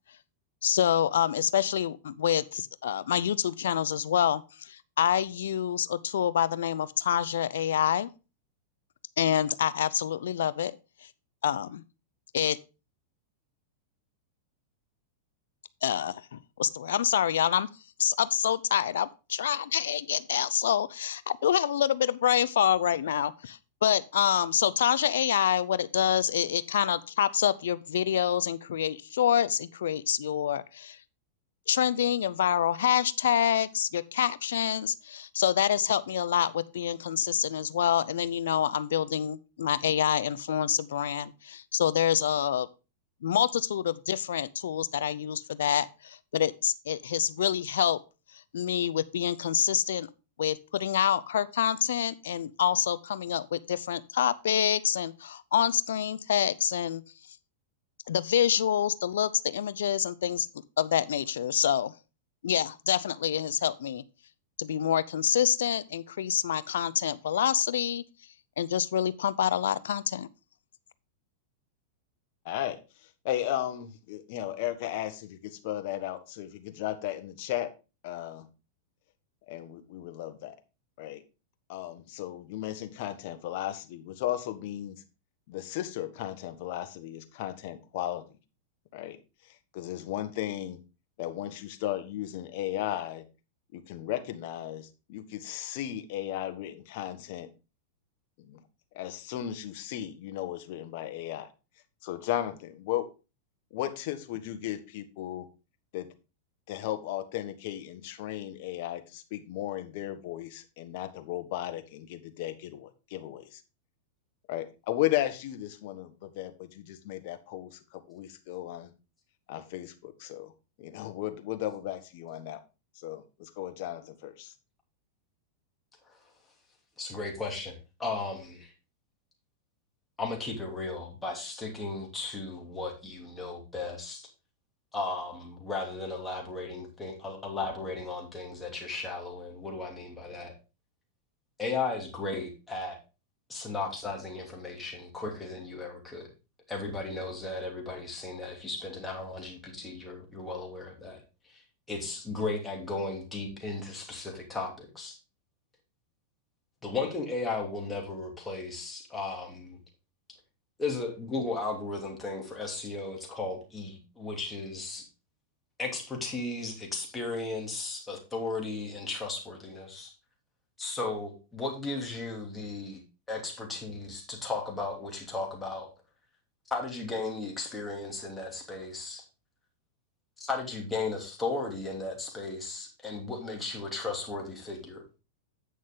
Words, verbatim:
So um, especially with uh, my YouTube channels as well, I use a tool by the name of Taja A I, and I absolutely love it. Um, it, uh, what's the word? I'm sorry, y'all. I'm, I'm so tired. I'm trying to hang it down. So I do have a little bit of brain fog right now. But um, so Taja A I, what it does, it, it kind of chops up your videos and creates shorts. It creates your trending and viral hashtags, your captions. So that has helped me a lot with being consistent as well. And then, you know, I'm building my A I influencer brand. So there's a multitude of different tools that I use for that. But it's, it has really helped me with being consistent with putting out her content and also coming up with different topics and on-screen text and the visuals, the looks, the images, and things of that nature. So yeah, definitely it has helped me to be more consistent, increase my content velocity, and just really pump out a lot of content. All right. Hey, um, you know, Erica asked if you could spell that out. So if you could drop that in the chat, uh, and we, we would love that, right? Um, so you mentioned content velocity, which also means the sister of content velocity is content quality, right? Because there's one thing that once you start using A I, you can recognize, you can see A I written content. As soon as you see it, you know it's written by A I. So Jonathan, what what tips would you give people that to help authenticate and train A I to speak more in their voice and not the robotic and give the dead giveaways? Right. I would ask you this one, Lavette, but you just made that post a couple weeks ago on, on Facebook. So, you know, we'll we'll double back to you on that one. So let's go with Jonathan first. It's a great question. Um, I'm gonna keep it real by sticking to what you know best, um, rather than elaborating thing, elaborating on things that you're shallow in. What do I mean by that? A I is great at synopsizing information quicker than you ever could. Everybody knows that. Everybody's seen that. If you spent an hour on G P T, you're you're well aware of that. It's great at going deep into specific topics. The one thing A I will never replace, um, there's a Google algorithm thing for S E O. It's called E, which is expertise, experience, authority, and trustworthiness. So what gives you the expertise to talk about what you talk about? How did you gain the experience in that space? How did you gain authority in that space? And what makes you a trustworthy figure?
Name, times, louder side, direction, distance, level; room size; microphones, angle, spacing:
voice 1, 0.6-8.1 9.2-10.7 11.4-11.8 12.3-12.6 15.8-17.7 18.0-31.0 31.7-42.7 43.2-48.0 48.5-50.1 50.4-57.0 58.1-60.5 60.8-61.9 62.4-64.0 64.6-68.0 68.6-70.3, left 10 dB, 90° left, 0.5 m, -26 dB
voice 2, 72.4-77.7 78.0-78.5 79.5-80.6 81.0-81.2 81.7-85.0 85.5-88.2 88.9-89.2 89.4-90.8 91.2-93.2 93.7-97.5 98.4-98.6 98.9-101.5 102.0-103.1 103.7-105.5 105.9-106.1 106.7-113.6 114.5-118.9 119.5-120.5 120.8-122.6 122.9-124.5, left 13 dB, 55° left, 1.3 m, -35 dB
voice 3, 127.0-128.7 130.2-134.3 134.9-140.5 141.6-143.0 143.5-146.3 146.7-155.2 156.8-159.8 160.8-165.0 165.8-170.1 170.8-173.0 173.3-175.9 176.7-179.2 180.4-185.0, left 3 dB, 10° left, 2.8 m, -35 dB
9.3 x 6.3 x 3.7 m
supercardioid pair, 140°, 0 cm